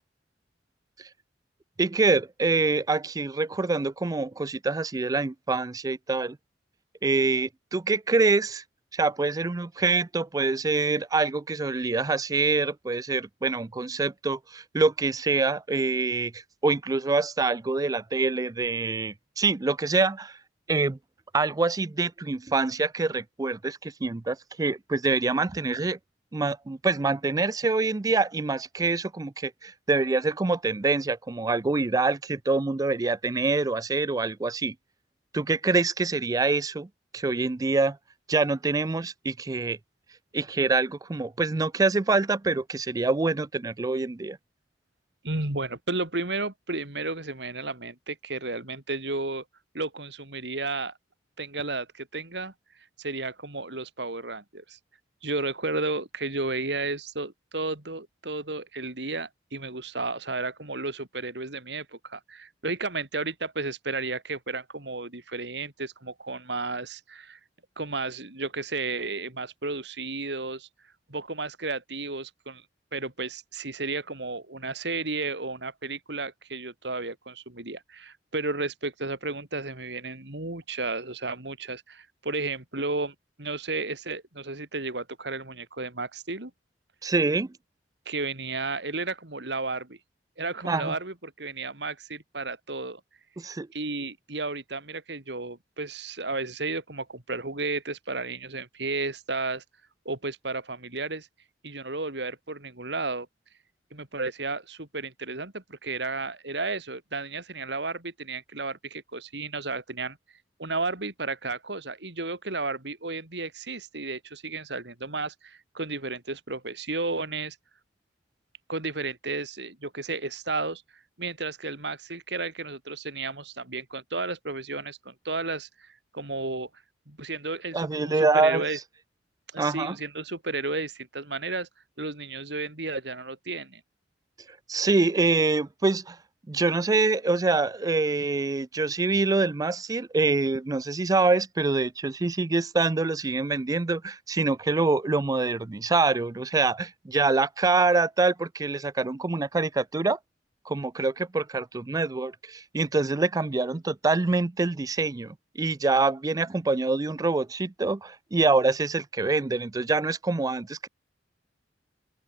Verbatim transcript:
Iker, eh, aquí recordando como cositas así de la infancia y tal, eh, ¿tú qué crees? O sea, puede ser un objeto, puede ser algo que solías hacer, puede ser, bueno, un concepto, lo que sea, eh, o incluso hasta algo de la tele, de, sí, lo que sea, eh, algo así de tu infancia que recuerdes, que sientas que pues debería mantenerse, ma- pues mantenerse hoy en día y más que eso, como que debería ser como tendencia, como algo viral que todo el mundo debería tener o hacer o algo así. ¿Tú qué crees que sería eso que hoy en día ya no tenemos y que, y que era algo como, pues no que hace falta, pero que sería bueno tenerlo hoy en día? Mm, Bueno, pues lo primero, primero que se me viene a la mente, que realmente yo lo consumiría, tenga la edad que tenga, sería como los Power Rangers. Yo recuerdo que yo veía esto todo, todo el día y me gustaba, o sea, era como los superhéroes de mi época. Lógicamente ahorita pues esperaría que fueran como diferentes, como con más, con más, yo qué sé, más producidos, un poco más creativos, con pero pues sí sería como una serie o una película que yo todavía consumiría. Pero respecto a esa pregunta se me vienen muchas, o sea, muchas. Por ejemplo, no sé, ese, no sé si te llegó a tocar el muñeco de Max Steel, Sí, que venía, él era como la Barbie, era como la ajá, Barbie porque venía Max Steel para todo. sí, Y, y ahorita mira que yo pues a veces he ido como a comprar juguetes para niños en fiestas o pues para familiares y yo no lo volví a ver por ningún lado. Y me parecía súper interesante porque era, era eso, las niñas tenían la Barbie, tenían que la Barbie que cocina, o sea, tenían una Barbie para cada cosa. Y yo veo que la Barbie hoy en día existe y de hecho siguen saliendo más con diferentes profesiones, con diferentes, eh, yo qué sé, estados, mientras que el Maxil, que era el que nosotros teníamos también con todas las profesiones, con todas las, como siendo el, su- un superhéroe, habilidades, así, ajá. siendo un superhéroe de distintas maneras, los niños de hoy en día ya no lo tienen. Sí, eh, pues yo no sé, o sea, eh, yo sí vi lo del mástil, eh, no sé si sabes, pero de hecho sí sigue estando, lo siguen vendiendo, sino que lo, lo modernizaron, o sea, ya la cara tal, porque le sacaron como una caricatura, como creo que por Cartoon Network, y entonces le cambiaron totalmente el diseño, y ya viene acompañado de un robotcito, y ahora ese es el que venden, entonces ya no es como antes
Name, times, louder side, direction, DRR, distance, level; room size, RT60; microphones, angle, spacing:
voice 1, 1.8-6.4 7.0-8.6 8.9-20.4 20.7-21.0 21.3-26.0 26.3-34.7 35.3-36.9 37.1-38.0 38.3-39.8 40.3-44.4 87.0-87.5 90.7-90.9 93.4-93.7 127.7-128.6 129.6-130.0 134.7-136.2 136.5-150.2 150.7-160.9, right 3 dB, 20° right, 0.4 m, -25 dB
voice 2, 45.2-49.4 49.7-50.9 51.4-52.5 53.0-54.8 55.2-67.4 67.8-70.7 71.1-72.6 72.9-86.5 88.0-90.0 90.4-93.0 93.7-99.6 100.0-101.3 101.6-103.3 103.9-110.2 110.6-117.6 118.7-120.8 121.2-125.9 126.1-126.7 127.1-128.8 129.5-131.7 132.0-133.8, right 3 dB, 70° right, 3.3 m, -33 dB
open air
head